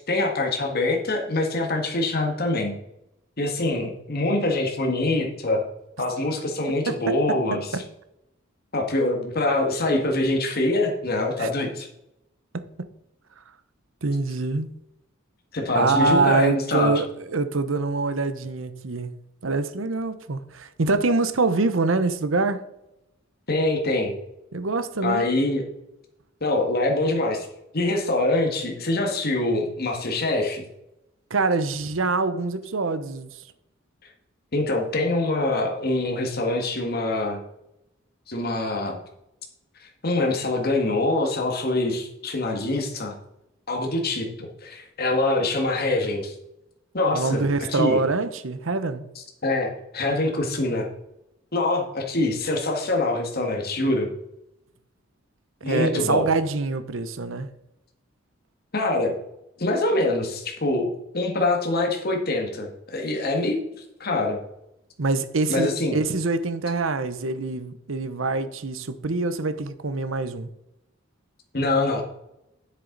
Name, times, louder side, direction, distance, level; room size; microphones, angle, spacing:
voice 1, 0.1-2.8 3.4-5.6 6.0-7.7 8.7-11.9 15.5-16.9 23.5-24.1 25.0-25.6 26.4-27.5 27.7-30.6 34.5-37.4 38.3-39.0 39.8-43.1 43.7-46.4 46.9-48.0 49.4-50.9 51.5-54.1 55.6-56.3 58.7-59.1 59.6-63.6 64.0-64.4 65.5-66.0 71.5-72.0, left 2 dB, 50° left, 1.9 m, -24 dB
voice 2, 12.5-12.9 14.0-14.7 15.7-19.1 19.4-22.6 24.5-25.3 31.3-33.4 47.1-49.0 55.7-57.5 65.0-70.5, right 3 dB, 85° right, 0.8 m, -25 dB
10.0 x 7.5 x 4.0 m
head